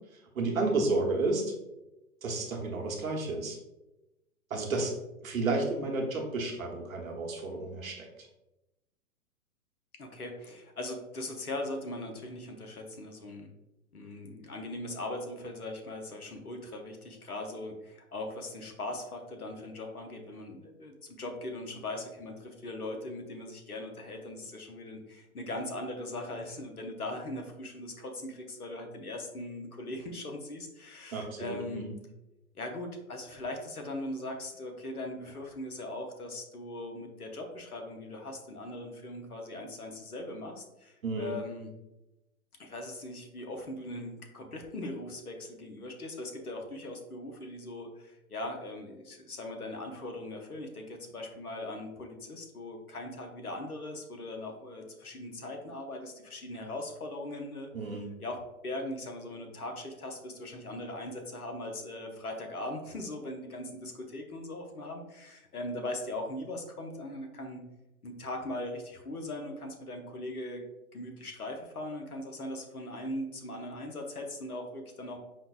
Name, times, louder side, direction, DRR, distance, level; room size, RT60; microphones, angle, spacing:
voice 1, 0.3-1.5 2.2-3.6 4.5-4.9 5.2-8.1 31.1-31.9 41.0-41.4 57.7-58.0, right 3 dB, 70° right, 0 dB, 0.9 m, -31 dB
voice 2, 10.0-13.5 13.9-31.9 32.5-41.7 42.6-67.6 68.0-70.6 70.9-75.2, left 1 dB, 85° left, 3 dB, 0.7 m, -40 dB
5.0 x 2.0 x 2.3 m, 0.96 s
figure-of-eight pair, 115°, 44 cm